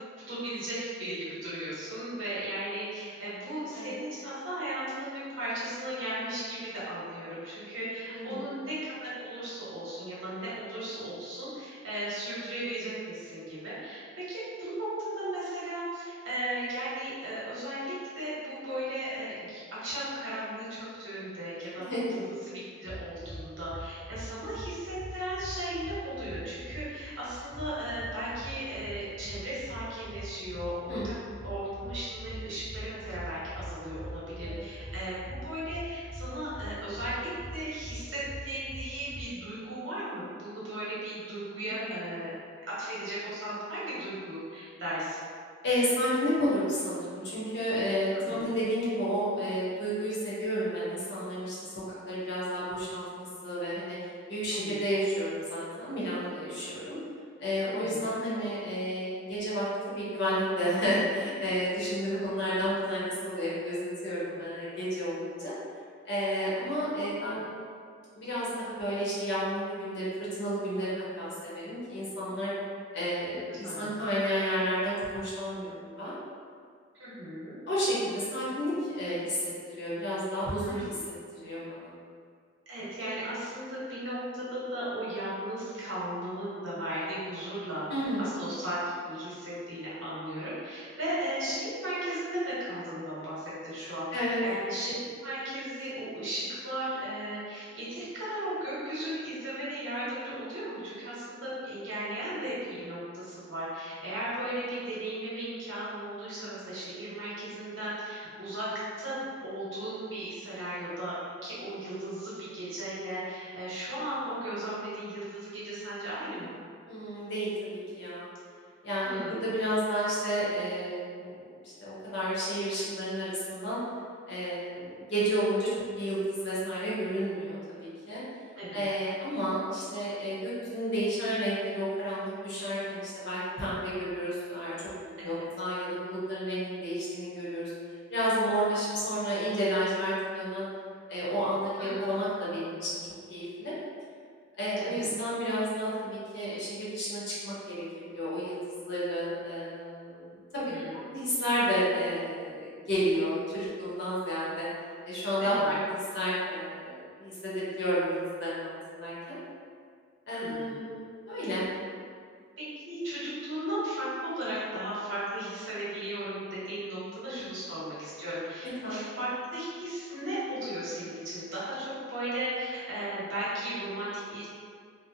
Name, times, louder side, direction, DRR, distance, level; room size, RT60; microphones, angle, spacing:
voice 1, 0.3-31.1 31.4-42.3 42.7-45.2 48.1-48.4 54.5-54.7 57.6-58.2 62.1-62.2 73.5-73.9 77.0-77.6 80.6-80.9 82.7-88.8 89.0-95.0 95.2-108.7 109.0-111.1 111.4-116.5 119.0-119.4 128.6-128.8 135.2-135.5 141.8-142.0 144.8-145.0 150.7-151.0 155.4-155.7 160.3-160.7 162.6-174.5, right 1 dB, 80° right, -8 dB, 1.0 m, -36 dB
voice 2, 8.1-8.4 21.8-22.0 24.2-24.3 30.9-31.0 34.4-34.6 41.6-42.0 45.6-57.0 57.4-59.6 59.9-65.5 66.0-67.5 68.1-70.1 70.4-72.5 72.9-76.1 77.7-80.9 81.3-81.9 87.9-88.3 94.1-94.4 116.9-118.3 118.8-121.3 121.6-123.8 124.3-125.7 125.9-128.2 128.7-134.7 135.0-137.7 138.1-140.7 141.1-143.0 143.3-143.7 144.6-150.6 151.1-154.7 155.0-155.8 156.1-159.4 160.3-161.6 167.2-167.5 168.8-169.0, equal, 65° left, -8 dB, 0.9 m, -31 dB
sound 1, 22.8-39.2, equal, 15° right, 0.5 m, -43 dB
2.8 x 2.1 x 2.7 m, 2.1 s
head